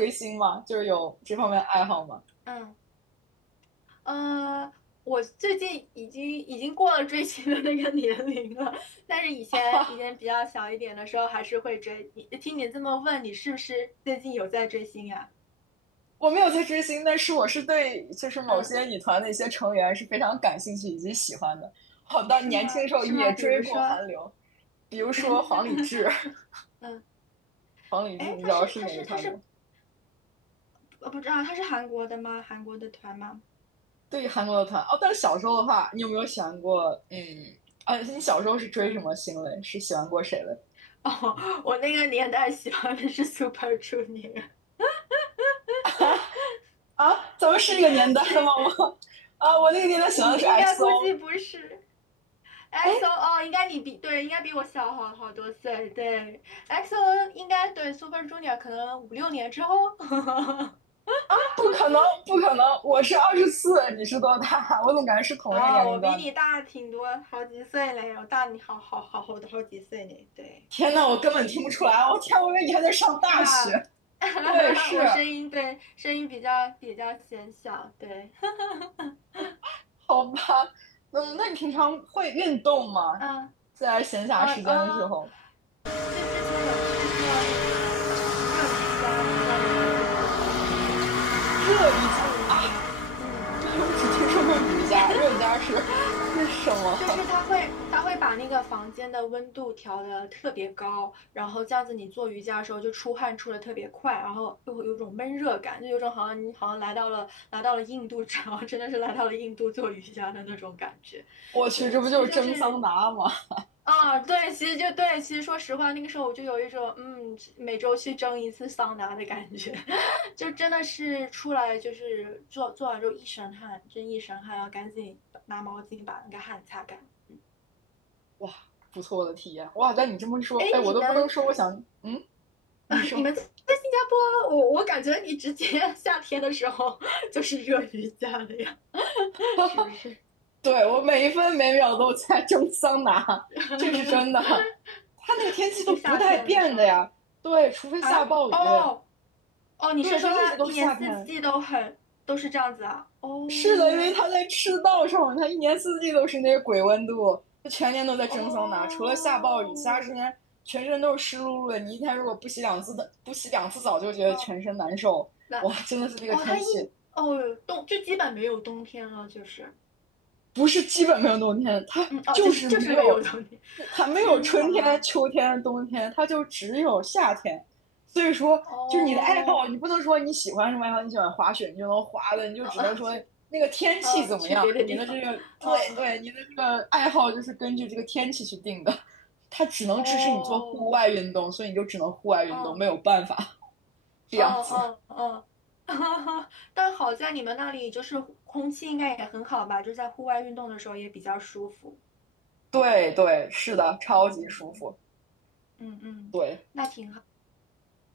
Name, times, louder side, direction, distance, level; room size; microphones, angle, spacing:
voice 1, 0.0-2.2 9.5-9.9 16.2-21.7 22.1-24.3 24.9-26.3 26.5-26.6 27.9-29.3 34.1-37.5 37.9-40.6 45.8-46.4 47.0-51.1 52.8-53.0 61.3-66.2 70.7-73.8 74.4-75.2 79.4-79.8 80.1-80.7 81.1-83.2 83.8-85.2 91.6-92.8 93.6-95.9 96.3-97.2 111.5-113.6 128.4-128.6 128.9-132.2 132.9-133.2 139.6-139.9 140.6-143.5 143.8-144.7 145.2-147.1 147.4-148.9 150.0-151.3 153.5-157.4 157.6-160.3 160.7-165.2 165.6-166.8 170.6-173.2 173.8-177.6 178.1-183.2 183.5-189.0 189.5-193.5 194.3-194.8 202.7-204.9 206.3-206.6, right 6 dB, 35° right, 0.6 m, -24 dB
voice 2, 4.1-4.7 5.1-15.3 18.5-18.7 22.5-24.0 25.2-26.1 26.8-27.0 27.8-27.9 28.2-29.4 31.0-33.4 38.8-39.0 40.8-44.5 44.8-46.6 47.8-48.7 50.1-51.8 52.5-60.7 61.1-62.1 65.5-70.6 73.3-73.7 74.2-79.6 83.2-83.5 84.4-85.1 86.1-90.6 92.2-92.8 93.2-93.6 94.9-95.4 95.9-96.1 97.0-112.8 113.9-125.1 125.5-127.0 130.6-131.3 132.9-140.1 143.5-145.0 145.4-145.6 145.9-146.9 148.0-149.0 149.8-151.9 152.3-154.1 158.3-160.0 164.3-164.5 165.5-165.7 166.3-166.9 167.2-169.7 172.1-175.0 178.7-179.6 182.6-183.2 184.0-186.1 190.0-190.9 192.5-192.8 194.4-195.4 195.9-202.0 205.8-206.3 206.7-207.2, left 4 dB, 40° left, 0.7 m, -29 dB
sound 1, 85.8-98.9, left 4 dB, 75° left, 1.0 m, -27 dB
2.7 x 2.0 x 2.5 m
cardioid pair, 90°, 20 cm